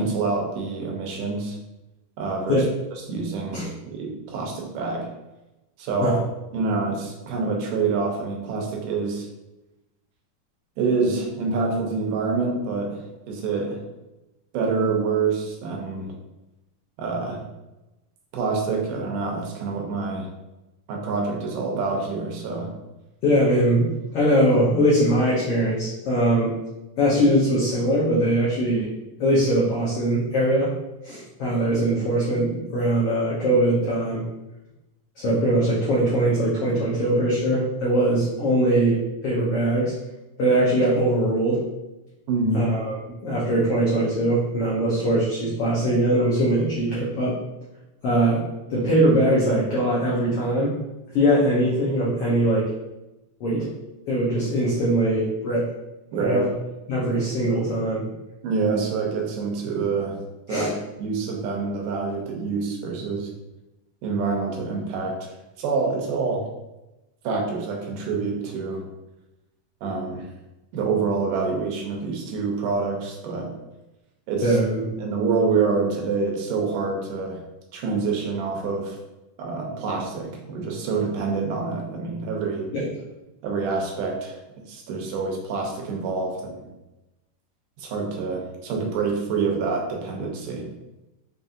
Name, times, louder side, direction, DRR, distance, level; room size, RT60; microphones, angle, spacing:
voice 1, 0.0-1.6 2.2-2.6 2.9-5.1 5.8-6.2 6.5-9.3 10.8-13.8 14.5-16.1 17.0-17.4 18.3-20.3 20.9-22.7 42.3-42.7 56.1-56.5 58.4-60.2 60.5-60.7 61.0-63.3 64.0-66.4 67.2-68.8 69.8-70.3 70.7-73.5 74.3-74.6 74.9-77.4 77.7-79.0 79.4-82.7 83.4-84.4 84.7-86.7 87.8-90.6, right 4 dB, 85° right, 0 dB, 2.4 m, -26 dB
voice 2, 23.2-26.5 27.0-28.9 29.2-30.7 31.0-34.2 35.2-39.9 40.4-41.6 42.5-42.9 43.2-47.3 48.0-50.8 51.1-52.7 53.4-53.7 54.0-55.7 56.2-56.5 56.9-58.0 60.5-60.7 74.4-75.0 82.7-82.9, right 1 dB, 85° left, -6 dB, 1.3 m, -21 dB
5.9 x 2.4 x 2.6 m, 0.97 s
omnidirectional pair, 3.7 m